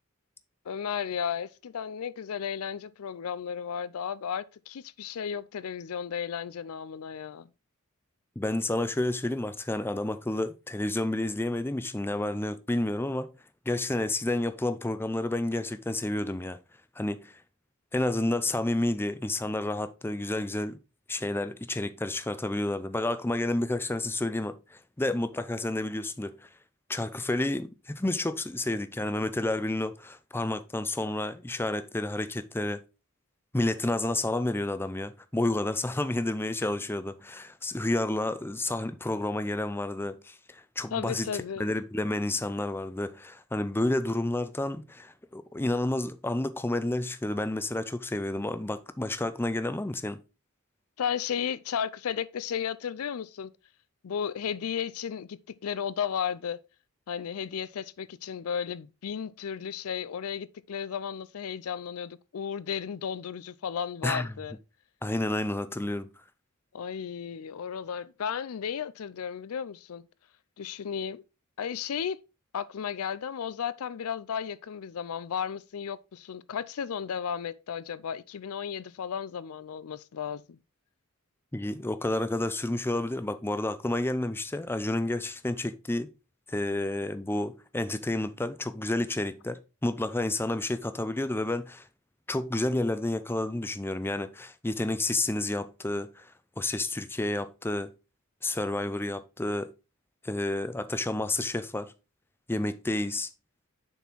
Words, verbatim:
Ömer ya eskiden ne güzel eğlence programları vardı abi. Artık hiçbir şey yok televizyonda eğlence namına ya. Ben sana şöyle söyleyeyim, artık hani adam akıllı televizyon bile izleyemediğim için ne var ne yok bilmiyorum ama gerçekten eskiden yapılan programları ben gerçekten seviyordum ya. Hani en azından samimiydi. İnsanlar rahattı. Güzel güzel şeyler, içerikler çıkartabiliyorlardı. Bak aklıma gelen birkaç tanesini söyleyeyim. De mutlaka sen de biliyorsundur. Çarkıfele'yi hepimiz çok sevdik. Yani Mehmet Ali Erbil'in o parmaktan sonra işaretleri, hareketleri. Milletin ağzına salam veriyordu adam ya. Boyu kadar salam yedirmeye çalışıyordu. Hıyarla sahne programa gelen vardı. Çok Tabii basit tabii. kelimeleri bilemeyen insanlar vardı. Hani böyle durumlardan inanılmaz anlık komediler çıkıyordu. Ben mesela çok seviyordum. Bak başka aklına gelen var mı senin? Sen şeyi Çarkıfelek'te şeyi hatırlıyor musun? Bu hediye için gittikleri oda vardı. Hani hediye seçmek için böyle bin türlü şey. Oraya gittikleri zaman nasıl heyecanlanıyorduk. Uğur Derin dondurucu falan vardı. Aynen aynen hatırlıyorum. Ay oralar. Ben neyi hatırlıyorum biliyor musun? Düşüneyim. Ay şey aklıma geldi ama o zaten biraz daha yakın bir zaman. Var mısın yok musun? Kaç sezon devam etti acaba? iki bin on yedi falan zaman olması lazım. İyi, o kadara kadar sürmüş olabilir. Bak bu arada aklıma gelmemişti. Acun'un gerçekten çektiği eee, bu entertainment'lar çok güzel içerikler. Mutlaka insana bir şey katabiliyordu ve ben çok güzel yerlerden yakaladığını düşünüyorum. Yani Yeteneksizsiniz yaptı, O Ses Türkiye yaptı, Survivor yaptı, eee hatta şu an MasterChef var. Yemekteyiz.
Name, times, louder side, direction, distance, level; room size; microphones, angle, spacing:
voice 1, 0.7-7.5 40.9-41.7 51.0-53.5 54.0-56.6 57.1-64.5 66.7-70.1 70.6-71.2 71.6-72.2 72.5-80.6, left 7 dB, 75° left, 0.4 m, -34 dB
voice 2, 8.4-13.3 13.7-16.6 17.0-17.4 17.9-20.8 21.1-26.5 26.9-32.8 33.5-50.2 64.0-64.3 65.0-66.1 81.5-86.1 86.5-91.9 92.3-97.9 98.4-99.7 100.2-101.9 102.5-103.3, left 1 dB, 10° left, 0.5 m, -30 dB
6.8 x 4.3 x 4.5 m
head